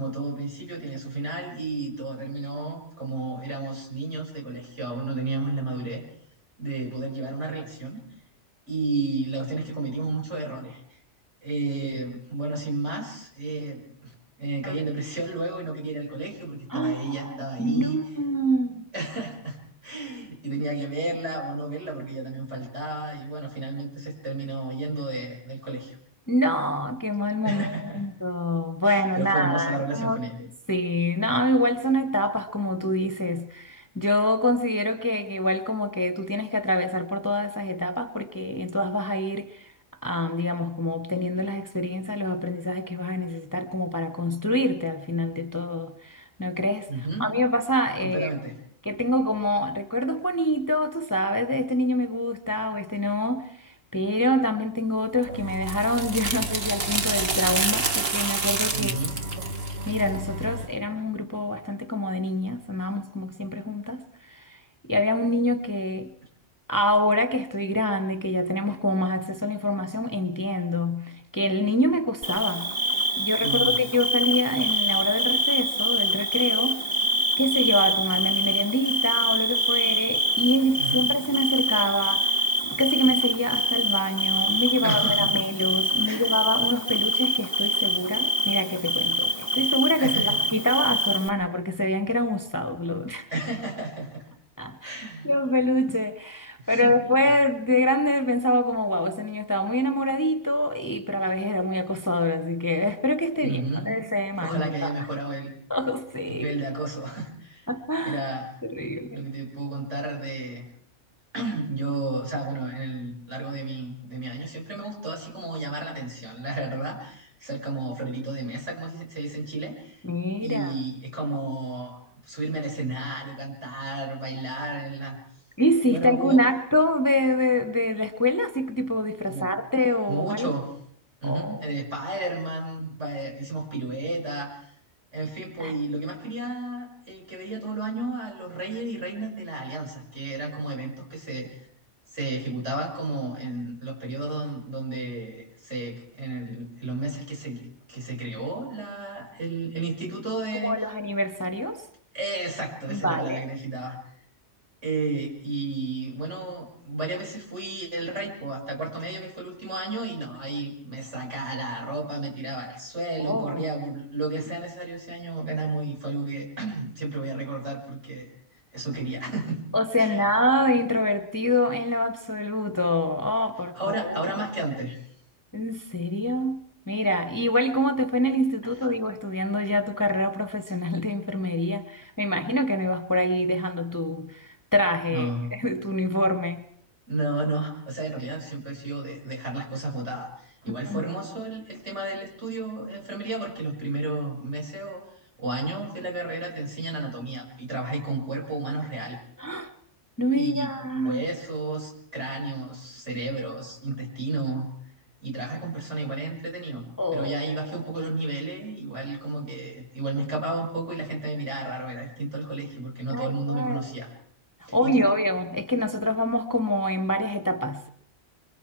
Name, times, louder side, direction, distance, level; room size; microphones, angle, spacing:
voice 1, 0.0-6.0 6.6-8.0 8.7-10.8 11.4-18.0 18.9-26.0 27.4-28.1 28.8-30.4 46.9-47.3 48.0-48.5 58.7-59.2 73.4-73.8 80.8-81.0 84.8-85.3 86.0-86.3 90.0-90.3 93.3-94.2 94.8-95.3 96.6-96.9 103.4-104.0 104.4-105.5 106.3-107.7 108.0-108.5 109.1-110.6 111.3-120.0 120.4-122.0 122.3-125.2 125.9-126.4 129.3-129.5 130.1-130.7 131.2-134.6 135.1-141.6 142.1-150.7 152.1-154.0 154.8-168.3 168.7-169.6 170.0-170.2 173.7-175.0 185.1-185.5 187.1-195.0 195.4-199.2 200.4-204.7 205.2-206.8 207.1-214.1 214.7-215.1, right 2 dB, 80° right, 6.2 m, -32 dB
voice 2, 16.7-17.3 17.6-18.9 26.3-39.7 40.0-46.9 47.2-48.4 48.8-59.0 59.8-66.1 66.7-72.7 73.2-76.8 77.4-93.3 94.6-94.9 95.2-104.9 105.7-106.6 107.7-108.2 108.6-109.2 120.0-120.7 125.6-130.5 131.2-131.6 135.6-135.7 150.6-151.9 152.9-153.4 163.2-163.6 169.7-174.3 175.5-176.6 176.9-186.6 190.7-191.1 199.4-199.7 200.2-201.2 207.0-207.6 213.1-213.8 214.7-217.9, left 1 dB, 20° left, 0.9 m, -26 dB
Crosscut paper shredder, 55.2-60.7, right 3 dB, 55° right, 1.6 m, -28 dB
Bird / Cricket, 72.2-91.3, equal, 20° right, 1.4 m, -25 dB
26.0 x 23.5 x 4.5 m
omnidirectional pair, 1.2 m